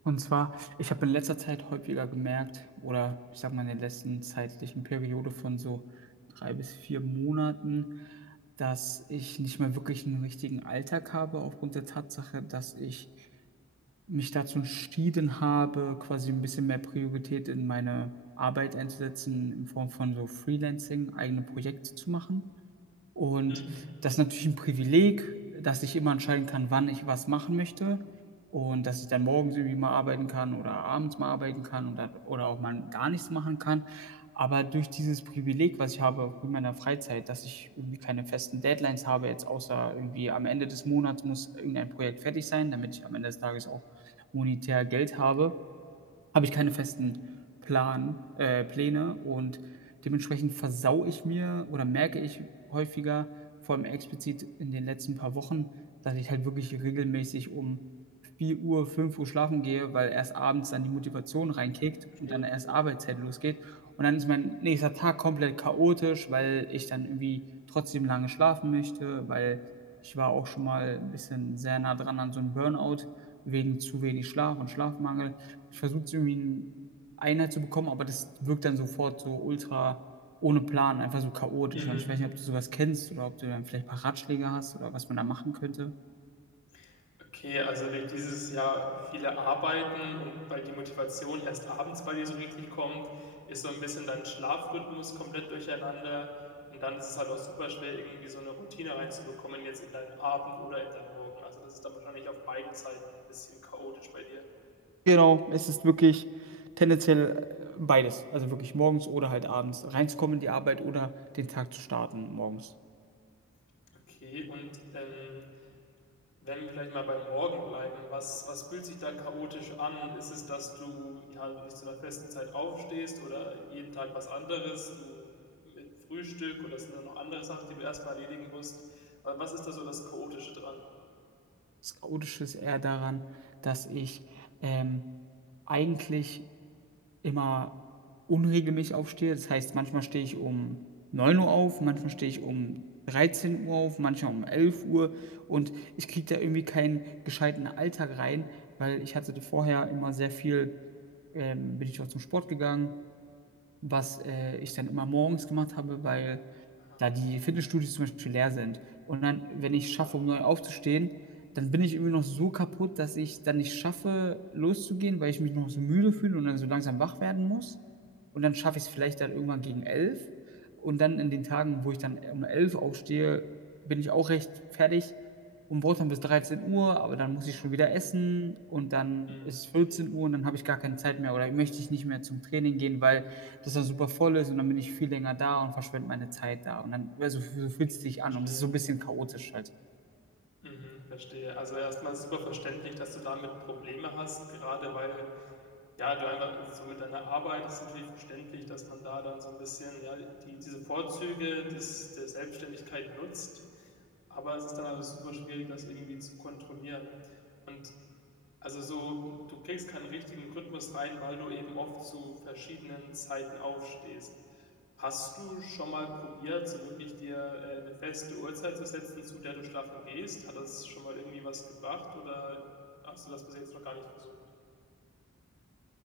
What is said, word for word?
Und zwar, ich habe in letzter Zeit häufiger gemerkt oder ich sage mal in der letzten zeitlichen Periode von so drei bis vier Monaten, dass ich nicht mehr wirklich einen richtigen Alltag habe aufgrund der Tatsache, dass ich mich dazu entschieden habe, quasi ein bisschen mehr Priorität in meine Arbeit einzusetzen in Form von so Freelancing, eigene Projekte zu machen. Und Mhm. das ist natürlich ein Privileg, dass ich immer entscheiden kann, wann ich was machen möchte und dass ich dann morgens irgendwie mal arbeiten kann oder abends mal arbeiten kann und dann oder auch mal gar nichts machen kann. Aber durch dieses Privileg, was ich habe in meiner Freizeit, dass ich irgendwie keine festen Deadlines habe, jetzt außer irgendwie am Ende des Monats muss irgendein Projekt fertig sein, damit ich am Ende des Tages auch monetär Geld habe, habe ich keine festen Plan äh, Pläne und dementsprechend versau ich mir oder merke ich häufiger, vor allem explizit in den letzten paar Wochen, dass ich halt wirklich regelmäßig um vier Uhr, fünf Uhr schlafen gehe, weil erst abends dann die Motivation reinkickt und dann erst Arbeitszeit losgeht. Und dann ist mein nächster Tag komplett chaotisch, weil ich dann irgendwie trotzdem lange schlafen möchte, weil ich war auch schon mal ein bisschen sehr nah dran an so einem Burnout wegen zu wenig Schlaf und Schlafmangel. Ich versuche es irgendwie in Einheit zu bekommen, aber das wirkt dann sofort so ultra ohne Plan, einfach so chaotisch. Und ich weiß Mhm. nicht, ob du sowas kennst oder ob du dann vielleicht ein paar Ratschläge hast oder was man da machen könnte. Okay, also durch dieses Jahr viele Arbeiten und weil die Motivation erst abends bei dir so richtig kommt, ist so ein bisschen dein Schlafrhythmus komplett durcheinander und dann ist es halt auch super schwer, irgendwie so eine Routine reinzubekommen, jetzt in deinen Abend oder in deinen Morgen. Also das ist dann wahrscheinlich auf beiden Seiten ein bisschen chaotisch bei dir. Genau, es ist wirklich tendenziell äh, beides. Also wirklich morgens oder halt abends reinzukommen in die Arbeit oder den Tag zu starten morgens. Okay, und ähm, wenn wir vielleicht mal beim Morgen bleiben, was, was fühlt sich da chaotisch an? Ist es, dass du ja nicht zu einer festen Zeit aufstehst oder jeden Tag was anderes, du mit Frühstück oder sind da noch andere Sachen, die du erstmal erledigen musst? Wa- Was ist da so das Chaotische dran? Das Chaotische ist eher daran, dass ich ähm, eigentlich immer unregelmäßig aufstehe. Das heißt, manchmal stehe ich um neun Uhr auf, manchmal stehe ich um dreizehn Uhr auf, manchmal um elf Uhr und ich kriege da irgendwie keinen gescheiten Alltag rein, weil ich hatte vorher immer sehr viel, ähm, bin ich auch zum Sport gegangen, was äh, ich dann immer morgens gemacht habe, weil da die Fitnessstudios zum Beispiel leer sind. Und dann, wenn ich schaffe, um neun aufzustehen, dann bin ich irgendwie noch so kaputt, dass ich dann nicht schaffe, loszugehen, weil ich mich noch so müde fühle und dann so langsam wach werden muss. Und dann schaffe ich es vielleicht dann irgendwann gegen elf. Und dann in den Tagen, wo ich dann um elf aufstehe, bin ich auch recht fertig und brauche dann bis dreizehn Uhr, aber dann muss ich schon wieder essen und dann ist es Mhm. vierzehn Uhr und dann habe ich gar keine Zeit mehr oder möchte ich nicht mehr zum Training gehen, weil das dann super voll ist und dann bin ich viel länger da und verschwende meine Zeit da. Und dann, also so fühlt es sich an und das ist so ein Verstehe. bisschen chaotisch halt. Mhm, verstehe. Also erstmal super verständlich, dass du damit Probleme hast, gerade weil ja, du einfach so mit deiner Arbeit ist natürlich verständlich, dass man da dann so ein bisschen ja, die, diese Vorzüge des, der Selbstständigkeit nutzt, aber es ist dann also super schwierig, das irgendwie zu kontrollieren. Und also so, du kriegst keinen richtigen Rhythmus rein, weil du eben oft zu verschiedenen Zeiten aufstehst. Hast du schon mal probiert, so wirklich dir äh, eine feste Uhrzeit zu setzen, zu der du schlafen gehst? Hat das schon mal irgendwie was gebracht oder hast du das bis jetzt noch gar nicht versucht?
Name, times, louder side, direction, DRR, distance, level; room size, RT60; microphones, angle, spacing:
voice 1, 0.0-5.8 6.4-7.9 8.6-13.0 14.1-18.1 18.4-21.8 22.1-22.4 23.2-23.6 24.0-28.0 28.5-43.8 44.3-45.6 46.3-47.2 47.6-49.6 50.0-53.3 53.7-55.7 56.0-57.8 58.4-67.4 67.7-69.6 70.0-73.0 73.5-76.7 77.2-80.0 80.4-85.9 105.1-112.7 131.8-133.2 133.6-135.0 135.7-136.4 137.2-137.7 138.3-140.8 141.1-142.8 143.1-150.7 151.3-152.9 153.8-156.4 157.0-158.8 159.1-161.1 161.6-167.7 168.3-170.2 170.8-173.4 173.9-174.5 174.7-175.1 175.7-189.6, right 5 dB, 85° right, 14 dB, 0.6 m, -30 dB
voice 2, 23.5-23.8 62.3-62.5 81.7-82.1 86.7-96.3 96.7-104.4 114.1-115.5 116.4-125.3 125.6-130.8 156.8-157.0 160.0-160.1 179.3-179.5 179.9-180.1 188.4-188.7 190.6-195.5 196.0-203.5 204.3-207.1 207.7-207.9 208.6-214.3 215.0-222.6 223.0-224.4, left 2 dB, 65° left, -1 dB, 3.0 m, -38 dB
30.0 x 22.5 x 7.1 m, 2.4 s
head